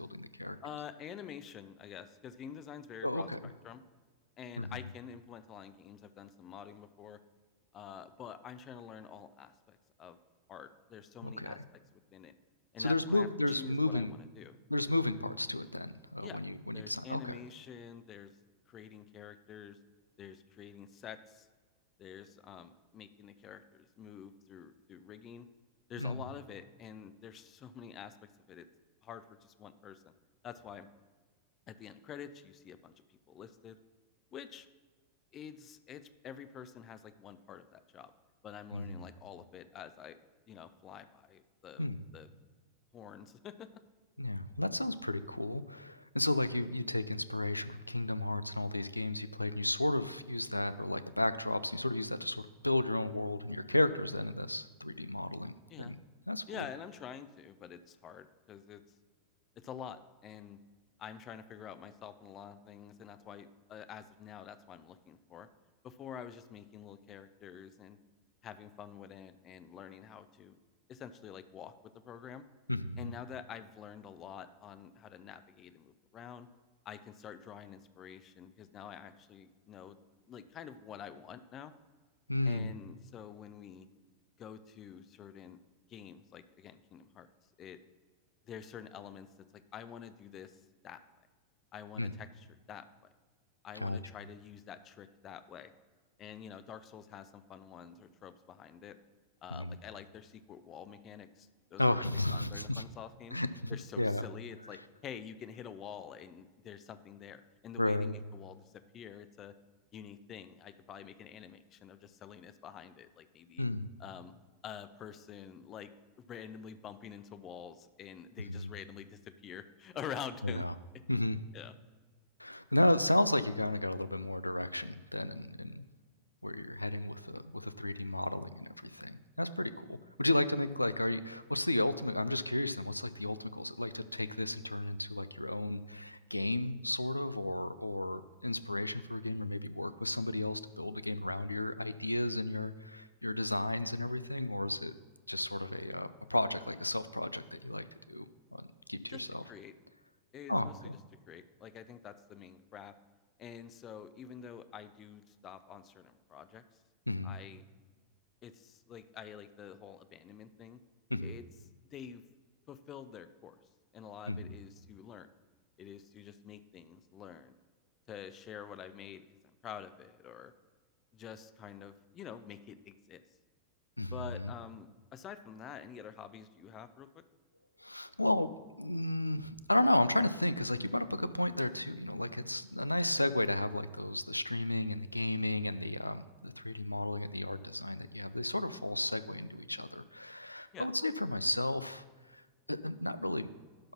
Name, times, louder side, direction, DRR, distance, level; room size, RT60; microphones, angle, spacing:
voice 1, 0.0-0.6 3.0-3.4 4.6-4.8 11.2-11.6 12.8-14.1 14.7-17.4 26.0-26.2 38.7-39.0 41.8-42.0 44.2-55.5 55.8-56.0 56.3-56.6 72.7-73.1 82.3-82.7 92.0-92.1 93.8-94.0 99.5-99.8 101.8-102.8 103.3-104.2 107.8-108.1 113.6-113.9 118.5-118.7 120.4-120.7 121.1-121.4 122.4-125.8 126.4-144.9 145.3-149.4 150.5-150.9 157.1-157.4 161.1-161.3 164.3-164.5 174.0-174.5 177.8-178.5 178.8-192.0 192.3-192.4 192.7-193.5, left 1 dB, 85° left, 14 dB, 0.4 m, -33 dB
voice 2, 0.6-3.8 4.4-7.2 7.7-10.2 10.5-11.6 12.1-12.3 12.7-14.6 16.2-16.4 16.7-18.4 18.7-19.8 20.2-21.5 22.0-25.5 25.9-28.2 28.5-28.7 29.0-30.1 30.4-30.9 31.7-33.8 34.3-34.7 35.3-38.1 38.4-40.2 40.5-41.9 42.1-42.3 42.9-43.7 55.7-56.0 56.5-58.8 59.6-60.6 61.0-65.5 65.8-68.0 68.4-70.6 70.9-72.4 73.0-76.5 76.8-80.0 80.3-81.7 82.4-83.9 84.4-85.6 85.9-87.3 87.6-87.8 88.4-89.3 89.7-91.0 91.7-92.8 93.6-95.7 96.2-99.0 99.4-103.4 103.7-109.5 109.9-113.7 114.0-114.3 114.6-115.9 116.2-120.7 121.5-121.7 149.1-149.7 150.3-151.0 151.3-152.9 153.4-156.6 157.2-157.6 158.4-160.8 161.2-161.4 161.9-162.2 162.7-163.6 163.9-165.3 165.8-167.6 168.1-169.2 169.6-170.5 171.1-173.2 174.1-177.2 188.7-188.8 190.7-190.9, left 8 dB, 30° left, 12 dB, 0.5 m, -48 dB
11.5 x 3.9 x 5.9 m, 1.4 s
figure-of-eight pair, 90°, 0 cm